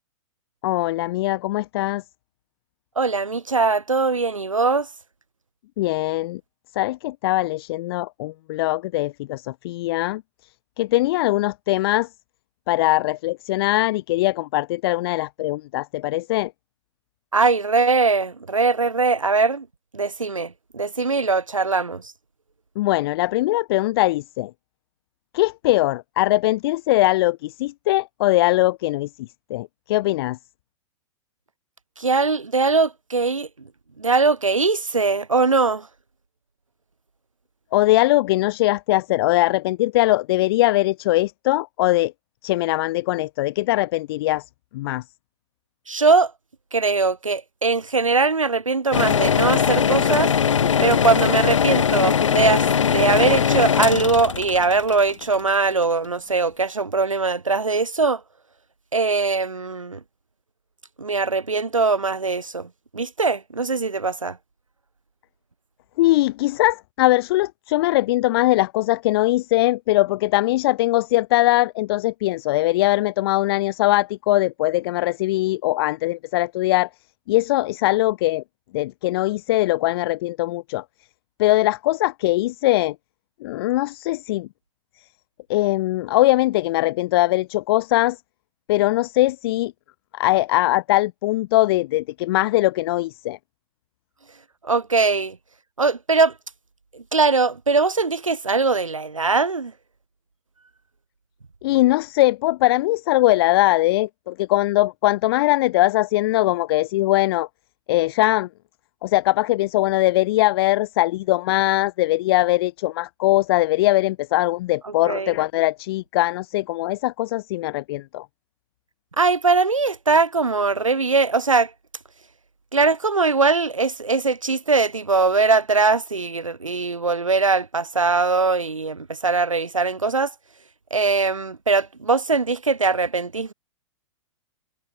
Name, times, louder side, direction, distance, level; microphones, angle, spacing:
voice 1, 0.6-2.0 5.8-6.4 6.7-10.2 10.8-12.1 12.7-16.5 22.8-24.5 25.3-30.4 37.7-42.1 42.4-44.4 44.7-45.0 66.0-76.9 77.3-78.4 78.7-80.8 81.4-82.9 83.4-84.5 85.5-88.2 88.7-89.7 90.1-93.4 101.6-107.5 107.9-108.5 109.0-118.3, left 17 dB, 50° left, 2.8 m, -21 dB
voice 2, 3.0-4.9 17.3-19.7 19.9-22.1 32.0-33.5 34.0-35.9 45.9-46.3 46.7-50.3 50.8-58.2 58.9-60.0 61.0-64.4 94.6-95.4 95.8-96.3 96.9-99.7 114.8-115.3 119.2-121.7 122.7-130.3 130.9-133.5, right 4 dB, 85° right, 1.0 m, -21 dB
sound 1, 48.9-55.8, left 7 dB, 75° left, 0.7 m, -20 dB
figure-of-eight pair, 110°, 16 cm